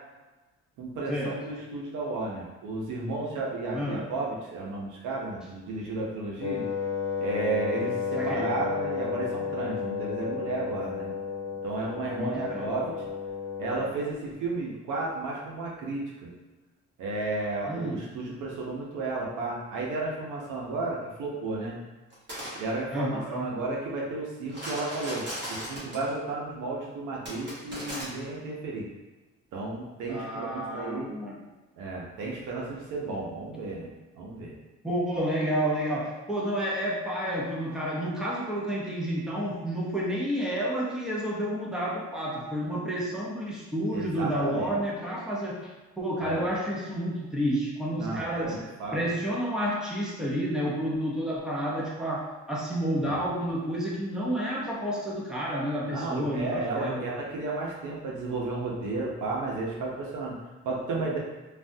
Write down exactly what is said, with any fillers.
com pressão Sim. dos estúdios da Warner. Os irmãos Ja- Ja- Hum. Jacobitz, era o nome dos caras, né, que dirigiram a trilogia, é, eles se separaram, né, e agora eles são trans, um deles é mulher agora, né? Então é uma irmã Jacobitz. Ela fez esse filme quatro mais como uma crítica. É, o Hum. estúdio pressionou muito ela, pá. Aí deram a informação agora que flopou, né? Deram a informação Uhum. agora que vai ter o cinco que ela falou. O cinco vai voltar nos moldes do Matrix e ninguém vai interferir. Então tem esperança aí. É, tem esperança de ser bom. Vamos ver. Vamos ver. Pô, pô, legal, legal. Pô, não, é, é paia quando o cara. No caso, pelo que eu entendi, então, não foi nem ela que resolveu mudar do quatro, foi uma pressão do estúdio, do, da Exatamente. Warner, pra fazer. Pô, cara, eu acho isso muito triste. Quando os Não, caras é fato. pressionam o artista ali, né, o produtor da parada, tipo, a, a se moldar alguma coisa que não é a proposta do cara, né, da Não, pessoa, né, é, pra ela, falar. ela queria mais tempo para desenvolver um roteiro, pá, mas eles ficaram pressionando. Pra tu ter uma ideia,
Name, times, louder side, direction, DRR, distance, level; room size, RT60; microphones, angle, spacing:
voice 1, 0.8-6.6 7.2-11.1 11.6-13.0 13.6-16.3 17.0-21.7 22.6-28.9 29.5-31.1 31.8-33.9 34.1-34.5 43.9-44.8 46.2-46.5 48.0-49.1 53.0-53.3 55.9-60.4 60.6-61.2, right 3 dB, 90° right, -3 dB, 0.8 m, -33 dB
voice 2, 3.7-4.0 8.2-8.5 12.2-12.7 17.7-18.0 22.9-23.5 30.1-31.4 34.8-45.7 46.0-48.6 48.9-57.1, equal, ahead, -4 dB, 0.7 m, -30 dB
Wind instrument woodwind instrument, 6.4-14.0, left 6 dB, 75° left, 0.9 m, -32 dB
sound 1, 22.1-22.6 24.5-26.1 27.2-28.0, equal, 35° right, 1.2 m, -37 dB
3.3 x 2.4 x 2.7 m, 1.2 s
cardioid pair, 90°, 30 cm